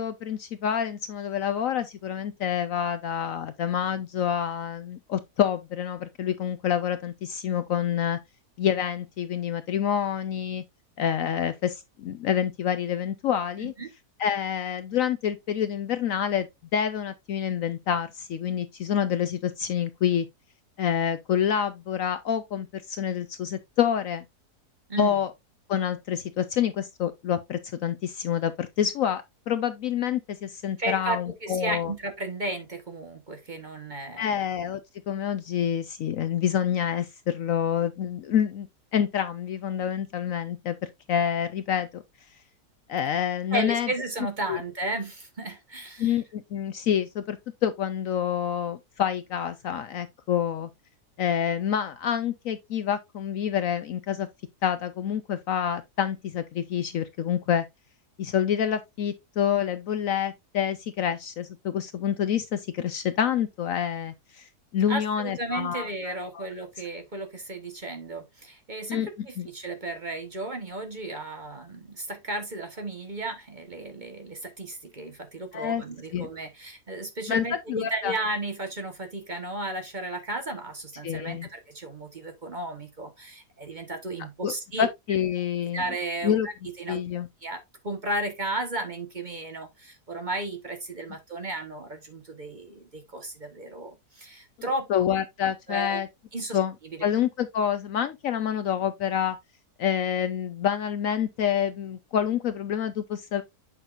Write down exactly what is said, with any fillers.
principale, insomma, dove lavora sicuramente va da da maggio a, mhmm, ottobre, no, perché lui comunque lavora tantissimo con gli eventi, quindi matrimoni, ehm, fes mhmm, eventi vari ed eventuali. Mh-mh. Ehm, durante il periodo invernale deve un attimino inventarsi, quindi ci sono delle situazioni in cui, ehm, collabora o con persone del suo settore Mh. o con altre situazioni, questo lo apprezzo tantissimo da parte sua. Probabilmente si C'è il assenterà un fatto che sia po' intraprendente comunque, che non Eh, oggi come oggi sì, ehm, bisogna esserlo, mhmm, mhmm, entrambi fondamentalmente, perché ripeto, ehm, Eh, non le è spese sono tante, eh. Mh, mh-mh, sì, soprattutto quando fai casa, ecco, ehm, ma anche chi va a convivere in casa affittata comunque fa tanti sacrifici, perché comunque i soldi dell'affitto, le bollette, si cresce, sotto questo punto di vista si cresce tanto e l'unione fa Assolutamente fa la vero quello forza. che quello che stai dicendo. È Mh, sempre più mh-mh. difficile per i giovani oggi a, mhmm, staccarsi dalla famiglia e le le le statistiche infatti lo Eh provano, di sì. come, ehm, Ma specialmente infatti gli guarda italiani facciano fatica, no, a lasciare la casa, ma sostanzialmente Sì. perché c'è un motivo economico. È diventato Ah, u impossibile infatti dare io lo una vita in consiglio. autonomia, comprare casa men che meno. Oramai i prezzi del mattone hanno raggiunto dei dei costi davvero Tutto troppo, guarda, ehm, cioè tutto, insostenibili. qualunque cosa, ma anche la manodopera, ehm, banalmente, mhmm, qualunque problema tu possa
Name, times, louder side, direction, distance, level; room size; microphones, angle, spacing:
voice 1, 0.0-8.2 8.6-10.6 11.0-13.7 14.2-16.5 16.7-20.3 20.8-24.2 25.0-25.3 25.7-31.9 34.2-34.8 35.1-38.7 38.9-40.8 41.1-42.0 42.9-43.9 44.5-44.6 46.0-50.7 51.2-54.3 54.6-57.6 58.2-66.5 68.9-69.1 69.4-69.5 75.5-75.8 76.1-76.3 77.3-78.1 81.0-81.5 84.4-85.8 86.2-86.5 86.9-87.3 94.9-96.1 96.5-96.7 97.0-99.4 99.8-103.4, left 9 dB, 70° left, 0.9 m, -27 dB
voice 2, 30.8-34.4 43.5-46.2 64.9-69.0 69.2-84.9 85.7-87.0 87.4-94.9 95.7-96.0 96.3-96.6, right 2 dB, 30° right, 1.2 m, -34 dB
8.0 x 5.9 x 2.5 m
omnidirectional pair, 1.7 m